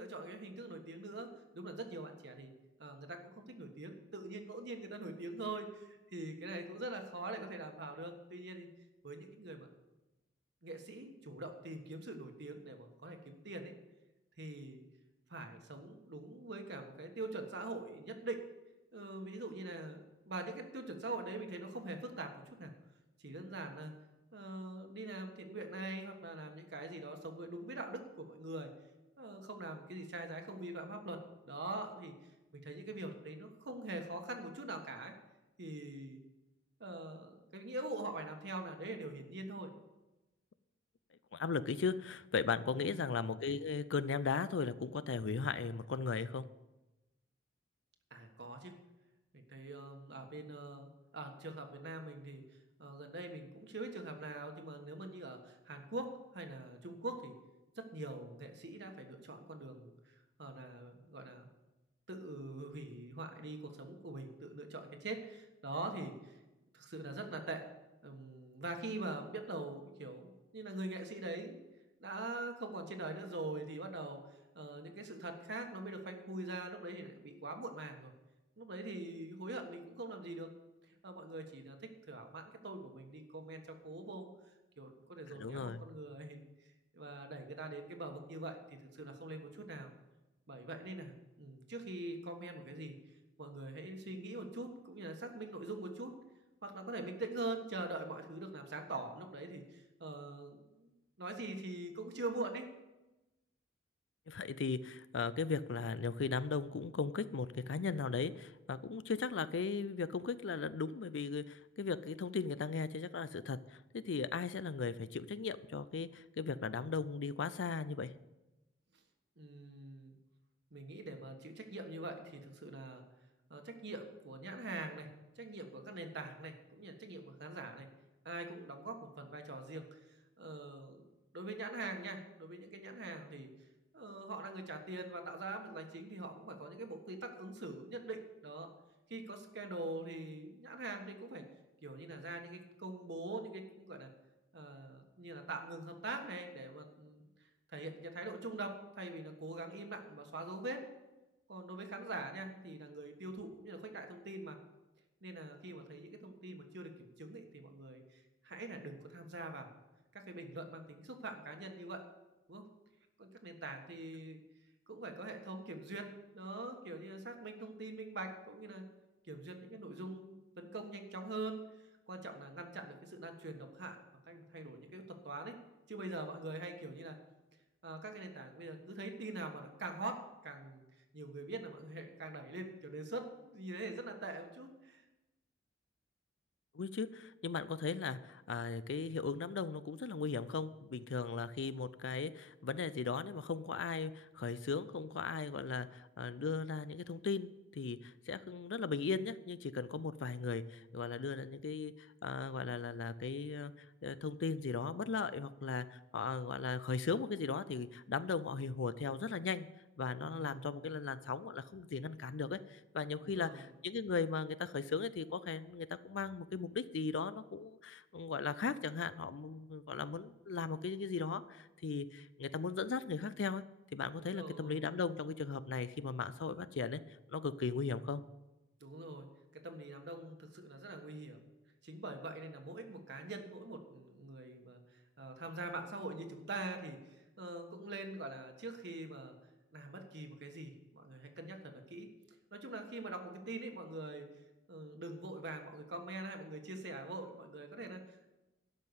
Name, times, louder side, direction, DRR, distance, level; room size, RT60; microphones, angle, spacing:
voice 1, 0.0-2.5 2.8-8.7 9.0-9.7 10.6-13.7 14.4-14.8 15.3-18.4 18.9-22.7 23.2-23.9 24.3-28.7 29.2-31.2 31.5-32.1 32.5-35.1 35.6-36.2 36.8-39.7 42.6-43.1 48.1-48.7 49.3-52.4 52.8-57.3 57.8-59.9 60.4-61.5 62.1-66.4 66.7-67.6 68.0-71.6 72.0-74.2 74.5-78.1 78.6-80.5 81.0-81.8 82.1-84.3 84.8-86.4 86.9-89.9 90.5-93.0 93.4-96.1 96.6-100.9 101.2-102.7 119.4-120.2 120.7-123.0 123.5-127.9 128.2-130.0 130.4-133.5 133.9-138.7 139.1-141.4 141.8-144.1 144.5-147.2 147.7-150.9 151.5-154.6 155.2-159.7 160.1-162.0 162.5-162.6 163.2-164.4 164.9-166.1 166.3-168.8 169.3-171.6 172.1-174.0 174.3-175.5 175.9-177.2 177.8-180.9 181.1-185.0 210.3-210.9 213.2-213.6 224.2-224.8 228.8-229.3 229.5-231.5 231.8-239.4 239.7-242.1 242.5-244.3 244.7-248.0, right 2 dB, 65° right, 5 dB, 1.4 m, -44 dB
voice 2, 41.3-46.4 85.4-85.8 104.3-118.1 186.7-201.9 202.2-203.7 204.0-209.7 210.0-223.6 223.9-227.0 227.3-228.2, left 5 dB, 85° left, 16 dB, 0.5 m, -37 dB
12.0 x 5.6 x 8.1 m, 0.99 s
head